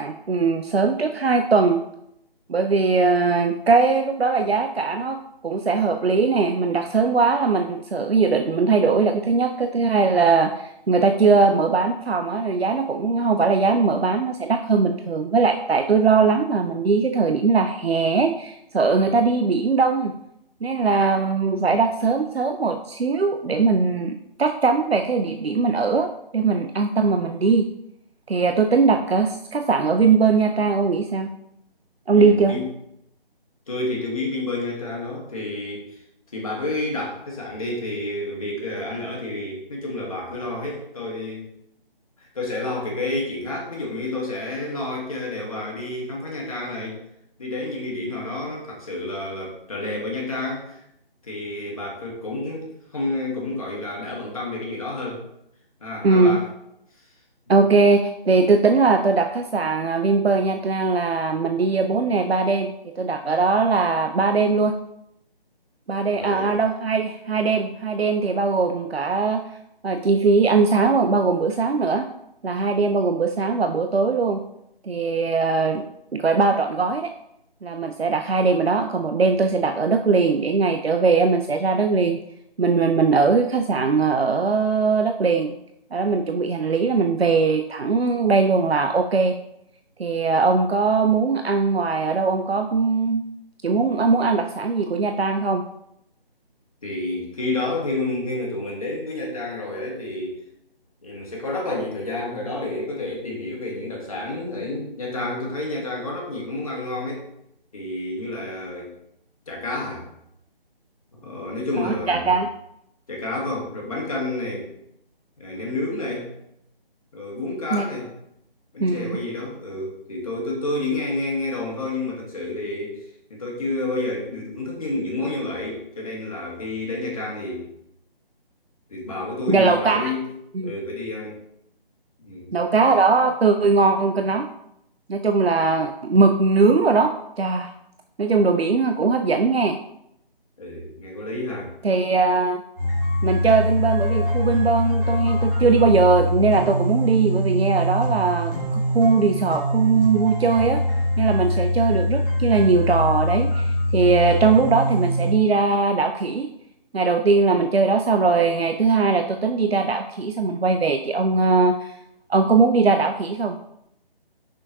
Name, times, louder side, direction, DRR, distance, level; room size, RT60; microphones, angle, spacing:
voice 1, 0.0-1.8 2.5-5.2 5.4-20.1 20.6-27.7 28.3-31.3 32.1-32.6 56.0-56.4 57.5-64.8 65.9-69.4 69.8-72.1 72.4-74.4 74.8-75.8 76.1-77.1 77.6-82.2 82.6-85.5 85.9-89.3 90.0-93.2 93.6-95.6 111.8-112.5 117.7-117.9 118.8-119.2 129.5-130.1 130.5-130.7 132.5-134.5 135.1-137.1 137.4-137.7 138.2-139.8 141.8-142.6 143.2-150.8 151.2-156.5 156.9-161.9 162.3-163.5, right 4 dB, 85° right, 6 dB, 0.6 m, -20 dB
voice 2, 32.1-32.7 33.7-36.0 36.3-41.5 42.2-47.0 47.4-50.8 51.2-55.2 55.8-56.5 66.1-66.5 96.8-100.4 101.0-107.3 107.7-109.0 109.5-110.1 111.1-112.2 113.1-114.7 115.4-116.3 117.1-118.1 118.7-123.0 123.3-127.7 128.9-130.3 130.6-131.4 132.2-132.5 140.6-141.7, left 2 dB, 35° left, -2 dB, 1.7 m, -29 dB
sound 1, 142.8-155.3, equal, 25° right, 2.2 m, -23 dB
6.9 x 6.2 x 2.7 m, 0.78 s
figure-of-eight pair, 155°, 30 cm